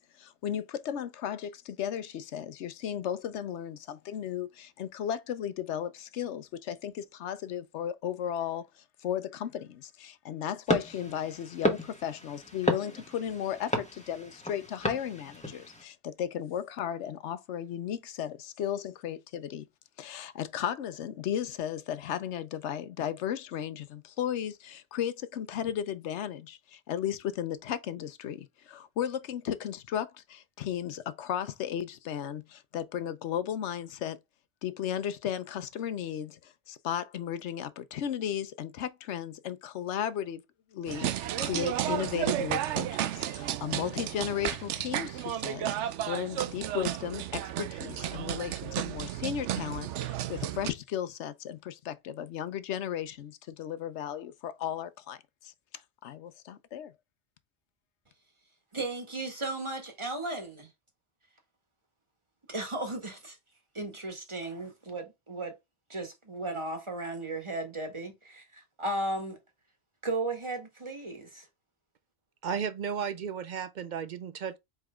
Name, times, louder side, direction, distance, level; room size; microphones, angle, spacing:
voice 1, 0.2-19.7 20.0-34.2 34.6-40.4 40.7-55.5 56.0-56.9, left 9 dB, 80° left, 1.0 m, -35 dB
sound 1, 10.7-15.8, equal, 5° left, 1.1 m, -33 dB
sound 2, 40.9-50.7, right 11 dB, 85° right, 0.9 m, -33 dB
voice 2, 58.7-60.7 62.5-63.4 63.7-65.5 65.9-69.4 70.0-71.5, right 2 dB, 25° right, 1.6 m, -35 dB
voice 3, 72.4-74.6, right 7 dB, 55° right, 0.6 m, -34 dB
4.9 x 4.6 x 2.2 m
omnidirectional pair, 1.2 m